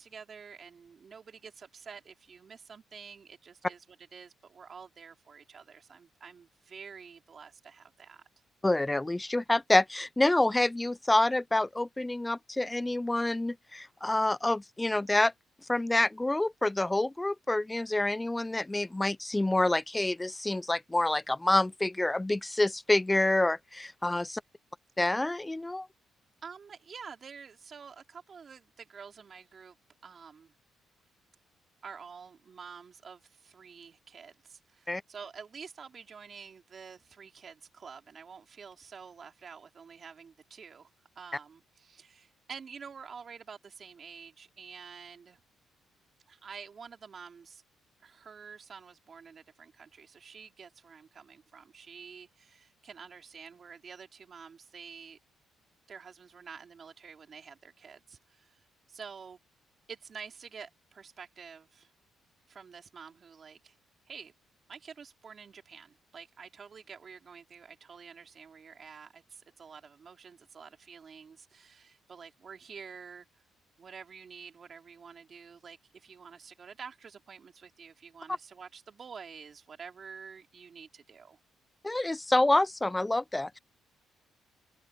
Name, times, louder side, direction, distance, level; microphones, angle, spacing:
voice 1, 0.0-8.2 26.4-29.8 30.0-30.5 31.8-40.9 41.1-45.4 46.3-47.6 48.0-55.2 55.9-59.4 59.9-61.9 62.5-63.8 64.0-64.3 64.7-73.3 73.8-81.4, right 6 dB, 45° right, 3.1 m, -49 dB
voice 2, 8.6-15.3 15.7-24.4 25.0-25.9 34.9-35.0 81.8-83.6, left 2 dB, 15° left, 0.3 m, -27 dB
cardioid pair, 90°, 0 cm